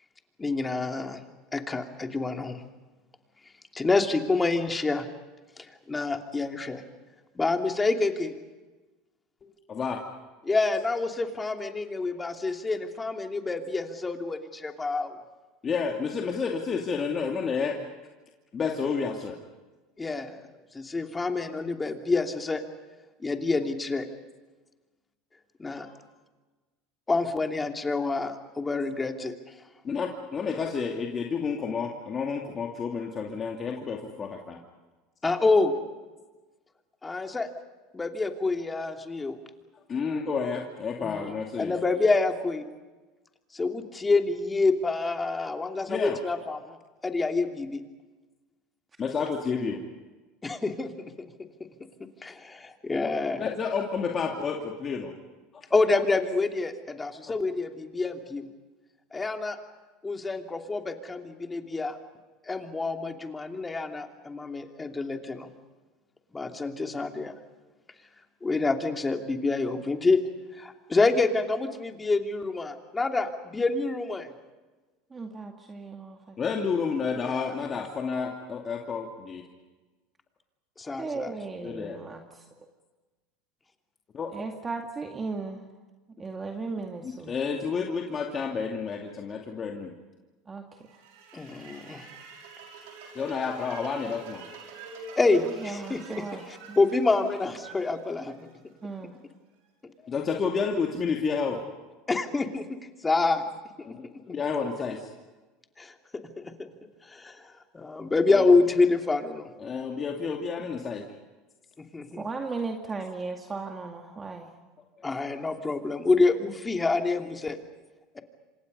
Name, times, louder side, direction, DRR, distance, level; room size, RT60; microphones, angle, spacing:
voice 1, 0.4-1.2 1.5-2.6 3.7-5.1 5.9-6.8 7.4-8.3 10.4-15.1 20.0-20.4 20.7-22.6 23.2-24.1 25.6-25.9 27.1-29.3 35.2-35.7 37.0-37.5 37.9-39.4 41.0-41.3 41.6-42.6 43.5-46.8 47.0-47.8 50.4-50.9 52.2-53.5 55.7-58.5 59.1-59.6 60.0-62.0 62.5-65.5 66.3-67.4 68.4-70.2 70.6-74.3 77.2-77.5 80.8-81.3 91.3-92.1 95.2-98.4 102.1-102.6 103.0-103.4 105.8-105.9 107.0-107.5 107.7-109.5 111.8-112.2 115.0-117.6 118.1-118.2, left 3 dB, 20° left, 4 dB, 2.8 m, -27 dB
voice 2, 9.7-10.0 15.6-17.8 18.5-19.4 25.8-25.9 29.8-34.6 39.9-41.8 45.9-46.2 49.0-49.8 53.4-55.1 55.5-55.7 76.4-79.4 81.6-82.0 84.1-84.3 87.0-89.9 93.1-94.4 100.0-101.6 103.8-105.1 108.3-108.5 109.6-111.0, left 5 dB, 35° left, 1 dB, 2.6 m, -30 dB
voice 3, 75.1-76.6 81.0-82.4 84.3-85.6 86.2-87.3 90.5-90.6 95.4-96.8 98.8-99.1 112.1-114.5, right 4 dB, 25° right, 3 dB, 2.3 m, -36 dB
All Wound Up, 90.8-98.9, right 3 dB, 75° right, 5.4 m, -46 dB
28.0 x 26.0 x 5.5 m, 1.2 s
hypercardioid pair, 85°, 0 cm